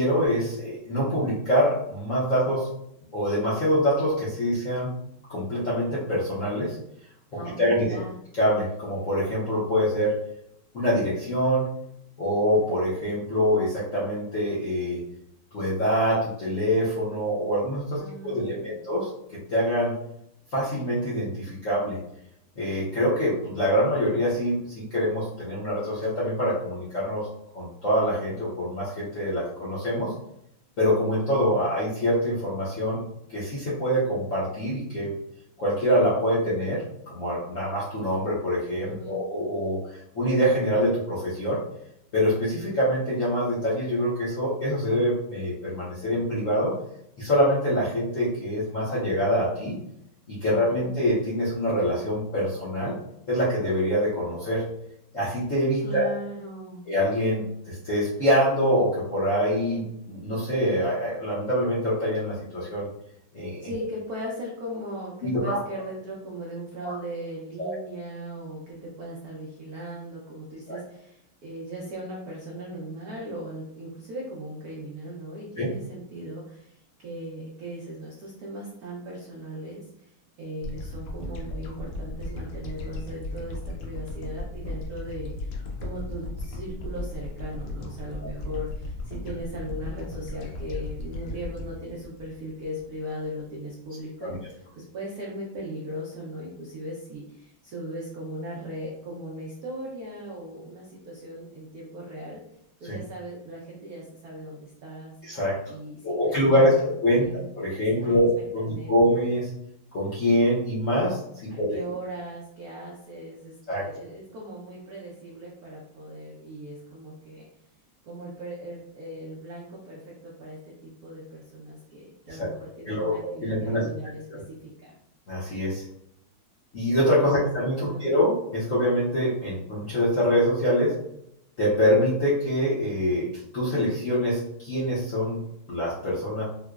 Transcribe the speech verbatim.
quiero es, eh, no publicar más datos o demasiados datos que sí sean completamente personales o que te hagan Okey. identificable, como por ejemplo, puede ser una dirección o, por ejemplo, exactamente, eh, tu edad, tu teléfono o algunos de estos tipos de Mm. elementos que te hagan fácilmente identificable. Eh, creo que, pues, la gran mayoría sí sí queremos tener una red social también para comunicarnos con toda la gente o con más gente de la que conocemos, pero como en todo, hay cierta información que sí se puede compartir y que cualquiera la puede tener, como a nada más tu nombre, por ejemplo, Ujú. o o una idea general de tu profesión, pero específicamente ya más detalles, yo creo que eso eso se debe, eh, permanecer en privado y solamente la gente que es más allegada a ti y que realmente tienes una relación personal es la que debería de conocer. Así te evita Claro. que alguien te esté espiando o que por ahí, no sé, ah, ah, lamentablemente ahorita ya en la situación, eh, en Sí, que pueda ser como que puedas caer dentro como de un fraude en línea, o que te puedan estar vigilando, como tú dices, eh, ya sea una persona normal o n inclusive como un criminal, ¿no? Y Sí. tiene sentido que que dices, ¿no? Estos temas tan personales, eh, son como muy importantes mantenerlos dentro de esta privacidad y dentro de como tu círculo cercano, ¿no? O sea, a lo mejor si tienes alguna red social que, mm, digamos, no tienes un perfil que es privado y lo tienes Sí, público, también. pues puede ser muy peligroso, ¿no? Inclusive si subes como una re como una historia o una situación en tiempo real, pues Sí. ya sabe la gente ya se sabe dónde estás Exacto. y si O o qué lugares frecuentas, precisamente por ejemplo, ajá, dónde exactamente. comes, con quién y más si, ¿A por qué ejemplo horas? ¿Qué haces? Es Exacto. e es como muy predecible para poder y es como que como el pre el el blanco perfecto para este tipo de personas que que a lo Exacto, mejor que tienen una luego actividad tienen buenas criminal intenciones. específica. Así es. Y otra cosa que Sí, también claro. sugiero es que, obviamente, en muchas de estas redes sociales te permite que, eh, tú selecciones quiénes son las personas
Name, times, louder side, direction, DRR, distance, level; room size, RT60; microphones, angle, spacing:
voice 1, 0.0-2.7 3.1-4.9 5.3-6.8 7.3-8.0 8.3-10.2 10.7-11.7 12.2-15.0 15.5-20.0 20.5-22.0 22.6-27.3 27.5-30.1 30.8-33.0 33.3-35.2 35.6-39.8 40.1-41.6 42.1-46.7 47.2-49.8 50.3-52.9 53.3-54.6 55.1-56.1 56.9-62.9 63.3-63.6 65.2-65.6 66.8-66.9 67.6-67.7 70.7-70.8 75.6-75.7 94.2-94.3 102.9-103.0 105.2-105.6 106.0-106.7 107.0-107.3 107.6-109.5 109.9-111.8 113.7-113.8 122.3-122.5 122.9-123.8 124.3-124.4 125.3-125.8 126.7-131.0 131.6-135.4 135.7-136.4, equal, 60° left, -9 dB, 0.8 m, -25 dB
voice 2, 7.3-8.2 17.9-18.8 38.8-39.2 50.5-50.9 55.8-56.9 63.6-102.4 102.8-105.1 105.7-106.8 107.1-107.5 107.7-108.2 108.6-109.0 111.5-117.4 118.0-124.9 127.2-127.4 127.8-128.1, right 1 dB, 75° right, -4 dB, 0.8 m, -38 dB
sound 1, 80.6-93.1, left 2 dB, 75° left, 1.4 m, -36 dB
4.7 x 2.2 x 2.4 m, 0.76 s
omnidirectional pair, 2.4 m